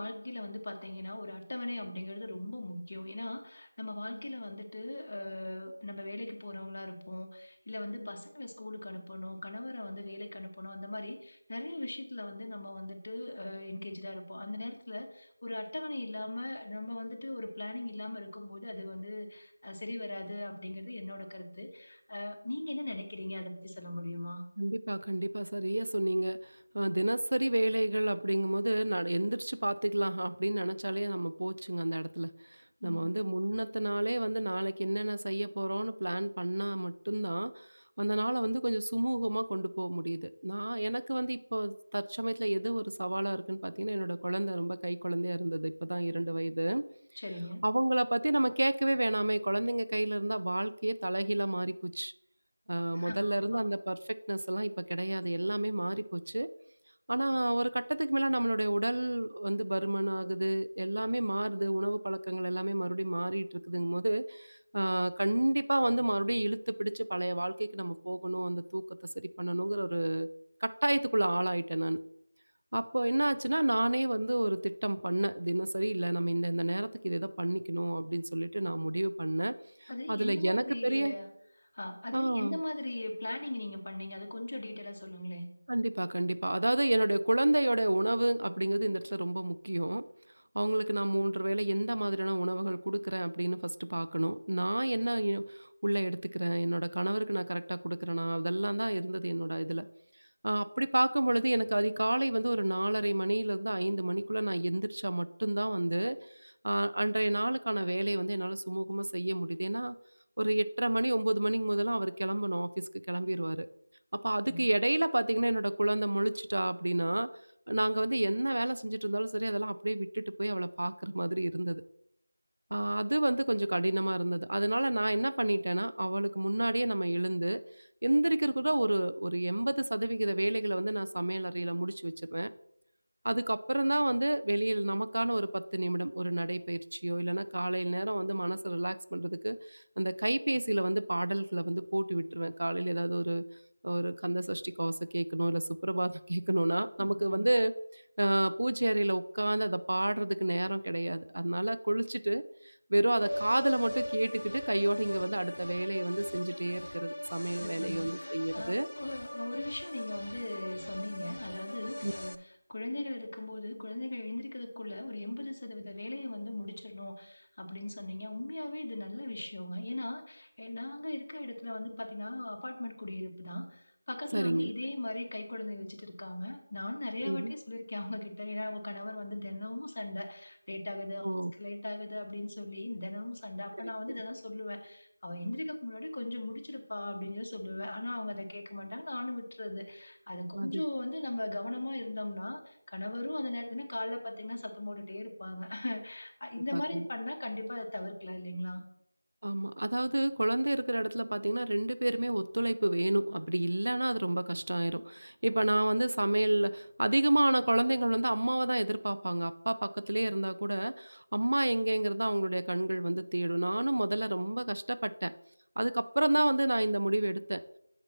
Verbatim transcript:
வாழ்க்கையில வந்து பார்த்தீங்கன்னா, ஒரு அட்டவணை அப்படிங்கிறது ரொம்ப முக்கியம். ஏன்னா, நம்ம வாழ்க்கையில வந்துட்டு அ நம்ம வேலைக்கு போறவங்களா இருப்போம். இல்ல வந்து பசங்கள ஸ்கூலுக்கு அனுப்பணும், கணவர வந்து வேலைக்கு அனுப்பணும். அந்த மாரி நெறைய விஷயத்துல வந்து நம்ம வந்துட்டு அ என்கேஜ்டா இருப்போம். அந்த நேரத்துல ஒரு அட்டவணை இல்லாம, நம்ம வந்துட்டு ஒரு பிளானிங் இல்லாம இருக்கும்போது, அது வந்து அ சரி வராது அப்படிங்கிறது என்னோட கருத்து. அ நீங்க என்ன நெனைக்கிறீங்க? அத பத்தி சொல்ல முடியுமா? கண்டிப்பா, கண்டிப்பா. சரியா சொன்னீங்க. அ தினசரி வேலைகள் அப்படிங்கும்போது, நான் எந்திரிச்சு பார்த்துக்கலாம் அப்படின்னு நெனச்சாலே நம்ம போச்சுங்க அந்த இடத்துல. நம்ம ம். வந்து முன்னத்த நாளே வந்து நாளைக்கு என்னென்ன செய்ய போறோம்னு பிளான் பண்ணா மட்டும் தான், அந்த நாள வந்து கொஞ்சம் சுமூகமா கொண்டு போ முடியுது. நான் எனக்கு வந்து இப்போ தற்சமயத்துல எது ஒரு சவாலா இருக்குன்னு பார்த்தீங்கன்னா, என்னோட குழந்தை ரொம்ப கை குழந்தையா இருந்தது. இப்ப தான் இரண்டு வயது. சரிங்க. அவங்கள பத்தி நம்ம கேட்கவே வேணாமே! குழந்தைங்க கையில இருந்தா வாழ்க்கையே தலைகீழா மாறிப்போச்சு. அ முதல்ல இருந்த ஆமா. அந்த பெர்ஃபெக்ட்னஸ் எல்லாம் இப்ப கிடையாது. எல்லாமே மாறிப்போச்சு. ஆனா, ஒரு கட்டத்துக்கு மேல நம்மளுடைய உடல் வந்து பருமன் ஆகுது. எல்லாமே மாறுது. உணவு பழக்கங்கள் எல்லாமே மறுபடியும் மாறிட்டு இருக்குதுங்கும்போது, ஆ கண்டிப்பா வந்து மறுபடியும் இழுத்து பிடிச்சு பழைய வாழ்க்கைக்கு நம்ம போகணும். அந்த தூக்கத்த சரி பண்ணணுங்கிற ஒரு கட்டாயத்துக்குள்ள ஆளாயிட்டேன் நானு. அப்போ என்ன ஆச்சுன்னா, நானே வந்து ஒரு திட்டம் பண்ணேன். தினசரி இல்ல நம்ம இந்த இந்த நேரத்துக்கு இத இத பண்ணிக்கணும் அப்படின்னு சொல்லிட்டு நான் முடிவு பண்ணேன். அது அதுல எந்த எனக்கு மாதிரி பெரிய அ ஆ. அது எந்த மாதிரி பிளானிங் நீங்க பண்ணீங்க? அது கொஞ்சம் டீட்டெயிலா சொல்லுங்களேன். கண்டிப்பா, கண்டிப்பா. அதாவது என்னுடைய குழந்தையோட உணவு அப்படிங்கிறது இந்த இடத்துல ரொம்ப முக்கியம். அவங்களுக்கு நான் மூன்று வேளை எந்த மாதிரியான உணவுகள் குடுக்குறேன் அப்படின்னு ஃபர்ஸ்ட்டு பார்க்கணும். நான் என்ன எ உள்ள எடுத்துக்கிறேன், என்னோட கணவருக்கு நான் கரெக்ட்டா குடுக்குறேனா, அதெல்லாம் தான் இருந்தது என்னோட இதுல. அ அப்படி பார்க்கும் பொழுது எனக்கு அதிகாலை வந்து ஒரு நாலரை மணியிலிருந்து ஐந்து மணிக்குள்ள நான் எந்திரிச்சா மட்டும் தான் வந்து, அ அன்றைய நாளுக்கான வேலைய வந்து என்னால சுமூகமா செய்ய முடியுது. ஏன்னா, ஒரு எட்டரை மணி ஒன்பது மணிக்கு முதல்லாம் அவர் கிளம்பணும். ஆஃபீஸ்க்கு கிளம்பிருவாரு. அப்ப அதுக்கு ம். இடையில பார்த்தீங்கன்னா, என்னோட குழந்தை முழிச்சுட்டா அப்படின்னா, நாங்க வந்து என்ன வேலை செஞ்சுட்டு இருந்தாலும் சரி, அதெல்லாம் அப்படியே விட்டுட்டு போய் அவள பார்க்குற மாதிரி இருந்தது. அ அது வந்து கொஞ்சம் கடினமா இருந்தது. அதனால நான் என்ன பண்ணிட்டேன்னா, அவளுக்கு முன்னாடியே நம்ம எழுந்து, எந்திரிக்கிறதுக்குள்ள ஒரு ஒரு எண்பது சதவீதம் வேலைகள வந்து நான் சமையல் அறையில முடிச்சு வச்சுருவேன். அதுக்கப்புறம் தான் வந்து வெளியில் நமக்கான ஒரு பத்து நிமிடம் ஒரு நடைப்பயிற்சியோ, இல்லன்னா காலையில நேரம் வந்து மனச ரிலாக்ஸ் பண்றதுக்கு, அந்த கைபேசியில வந்து பாடல்கள வந்து போட்டு விட்டுருவேன். காலையில ஏதாவது ஒரு ஒரு கந்த சஷ்டி கவசம் கேட்கணும், இல்ல சுப்ரபாதம் கேட்கணும்னா, நமக்கு ம். வந்து அ பூஜை அறையில உட்கார்ந்து அத பாடுறதுக்கு நேரம் கிடையாது. அதனால குளிச்சுட்டு, வெறும் அத காதுல மட்டும் கேட்டுக்கிட்டு, கையோட இங்க வந்து அடுத்த வேலைய வந்து செஞ்சுட்டே இருக்கிறது. சமையல் வேலைய சிறப்புங்க. வந்து அ செய்யறது. ஒ ஒரு விஷயம் நீங்க வந்து சொன்னீங்க. அதாவது அ குழந்தைகள் இருக்கும்போது, குழந்தைகள் எழுந்திரிக்கிறதுக்குள்ள ஒரு எண்பது சதவீதம் வேலைய வந்து முடிச்சிடணும் அப்படின்னு சொன்னீங்க. உண்மையாவே இது நல்ல விஷயங்க. ஏன்னா, எ நாங்க இருக்க இடத்துல வந்து பார்த்தீங்கன்னா, அபார்ட்மெண்ட் குடியிருப்பு தான். பக்கத்துல வந்து சரிங்க. இதே மாரி கைக்குழந்தை வச்சுட்டு இருக்காங்க. நானும் நெறைய சரி. வாட்டி சொல்லியிருக்கேன் அவங்க கிட்ட. ஏன்னா, அவங்க கணவர் வந்து தினமும் சண்ட. லேட் ஆகுது, ஓ! ஆஃபீஸ்க்கு லேட் ஆகுது அப்படின்னு சொல்லி தினமும் சண்ட. அப்ப சரி, நான் வந்து சரி. இத தான் சொல்லுவேன். "அவ எந்திரிக்கிறதுக்கு முன்னாடி கொஞ்சம் முடிச்சிருப்பா" அப்படின்னு சொல்லி சொல்லுவேன். ஆனா அவங்க அத கேட்க மாட்டாங்க. நானும் விட்டுறது. அது அது கொஞ்சம் வந்து நம்ம கவனமா இருந்தோம்னா, கணவரும் அந்த நேரத்துல காலைல பார்த்தீங்கன்னா சத்தம் போட்டுட்டே இருப்பாங்க. அ இந்த மாரி கண்டிப்பா. பண்ணா கண்டிப்பா அத தவிர்க்கலாம் இல்லைங்களா? ஆமா. அதாவது குழந்தை இருக்கிற இடத்துல பார்த்தீங்கன்னா, ரெண்டு பேருமே ஒத்துழைப்பு வேணும். அப்படி இல்லன்னா, அது ரொம்ப கஷ்டம் ஆயிரும். இப்ப நான் வந்து சமையல் அதிகமான குழந்தைகள் வந்து அம்மாவ தான் எதிர்பார்ப்பாங்க. அப்பா பக்கத்திலேயே இருந்தா கூட, அம்மா எங்கேங்கிறது தான் அவங்களுடைய கண்கள் வந்து தேடும். நானும் முதல்ல ரொம்ப கஷ்டப்பட்டேன். அதுக்கப்புறம் தான் வந்து நான் இந்த முடிவு எடுத்தேன்.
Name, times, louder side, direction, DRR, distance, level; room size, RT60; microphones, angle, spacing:
voice 1, 0.0-24.4 32.8-33.1 47.2-47.6 52.9-53.6 79.9-81.3 81.7-85.5 114.5-114.7 147.0-147.4 157.6-162.3 162.7-181.3 181.6-198.8, left 1 dB, 45° left, 3 dB, 1.3 m, -39 dB
voice 2, 24.6-32.3 32.8-37.7 38.0-46.8 47.6-52.1 52.7-54.0 54.3-56.5 57.1-68.8 69.2-70.3 70.6-72.0 72.7-79.6 79.8-81.1 82.1-82.6 85.7-90.0 90.5-99.9 100.4-106.2 106.4-109.9 110.4-113.7 114.1-117.3 117.7-121.8 122.7-127.6 128.0-132.5 133.2-143.4 143.8-158.9 162.0-162.1 174.3-174.7 177.2-177.5 181.2-181.5 190.5-190.8 196.7-197.1 199.4-215.3 215.8-217.6, right 1 dB, 65° right, 14 dB, 0.4 m, -30 dB
sound 1, 153.2-162.3, left 1 dB, 75° left, 0.5 m, -40 dB
8.0 x 4.1 x 5.6 m, 0.75 s
figure-of-eight pair, 170°, 0 cm